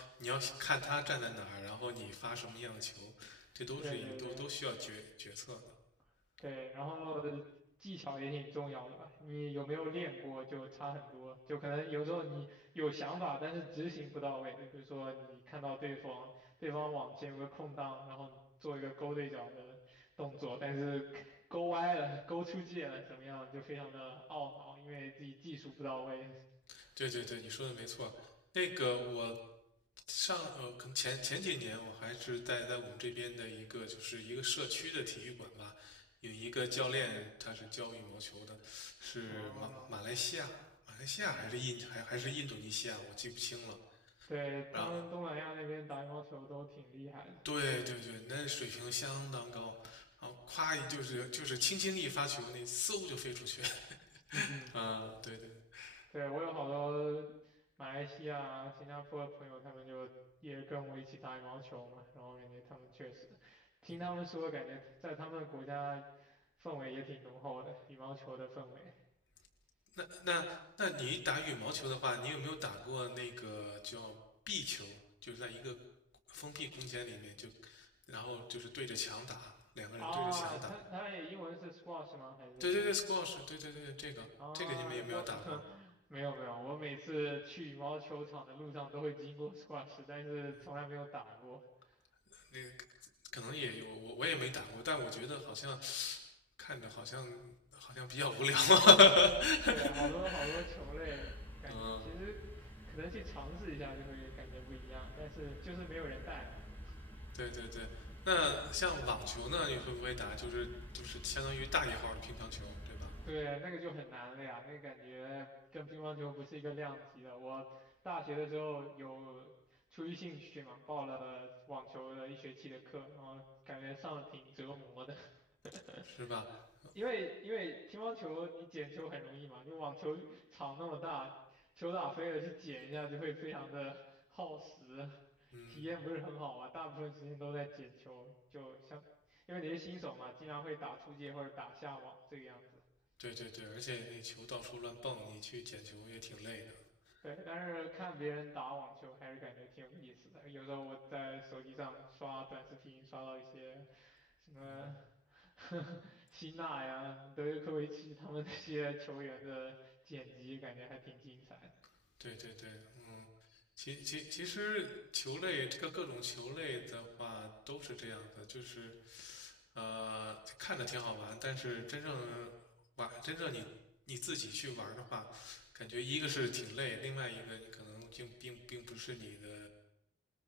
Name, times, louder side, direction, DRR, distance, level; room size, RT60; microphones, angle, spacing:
voice 1, 0.0-5.6 26.7-28.1 28.5-29.4 30.1-40.6 40.9-43.8 44.7-44.9 47.4-53.8 54.3-56.0 70.0-74.2 74.5-75.7 76.3-80.7 82.6-84.3 84.5-85.6 92.3-92.7 93.3-96.2 96.6-100.7 101.1-101.3 101.7-102.1 107.3-110.7 110.9-113.1 126.1-126.6 135.5-135.8 143.2-146.8 154.6-154.8 162.2-163.3 163.8-172.5 173.0-173.6 174.1-179.7, left 3 dB, 75° left, 2 dB, 4.9 m, -39 dB
voice 2, 3.8-4.5 6.4-7.4 7.8-26.4 26.8-26.9 39.3-39.9 41.3-41.5 44.3-47.4 54.3-54.7 56.1-60.1 60.4-68.9 80.0-82.7 84.4-91.6 99.7-101.3 101.6-106.9 113.2-125.3 125.7-126.3 126.9-139.0 139.3-142.7 147.2-155.0 155.3-161.6, right 1 dB, 5° right, -6 dB, 3.5 m, -45 dB
sound 1, 99.2-113.3, equal, 10° left, 4.9 m, -49 dB
28.0 x 27.5 x 4.0 m, 0.76 s
head